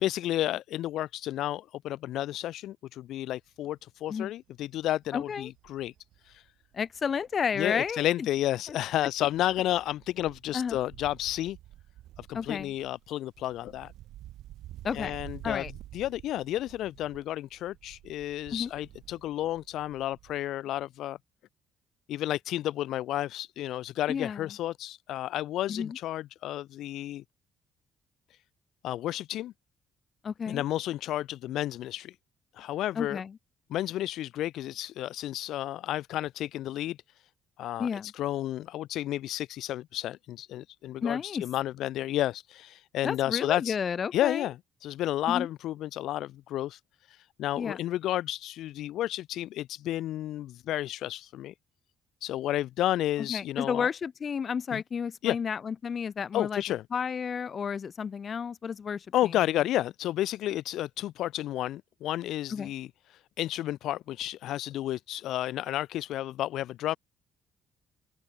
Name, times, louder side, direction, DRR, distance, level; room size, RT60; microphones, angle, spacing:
voice 1, 0.0-5.9 6.2-6.4 7.6-11.6 12.2-13.9 14.9-15.6 15.9-21.2 22.1-27.2 28.8-29.5 30.5-32.1 32.6-33.2 33.7-37.0 37.6-43.8 44.1-44.5 44.8-46.8 47.1-51.5 52.2-53.9 54.7-54.8 55.2-55.4 56.3-56.8 59.1-67.0, left 13 dB, 80° left, 1.4 m, -31 dB
Wind, 3.5-3.8 4.1-4.2 4.5-8.1 8.4-20.5 20.8-20.9, right 14 dB, 80° right, 2.7 m, -50 dB
voice 2, 5.1-5.5 6.7-8.0 8.7-8.8 10.5-10.8 12.3-12.7 14.8-15.1 15.4-15.7 18.5-18.7 24.1-24.4 25.7-26.0 30.2-30.6 32.9-33.3 37.8-38.1 41.0-41.4 43.0-44.5 45.3-45.5 47.6-47.8 53.3-56.6 56.9-59.3 62.5-62.7, left 6 dB, 40° left, 1.4 m, -31 dB
open air
cardioid pair, 105°, 0 cm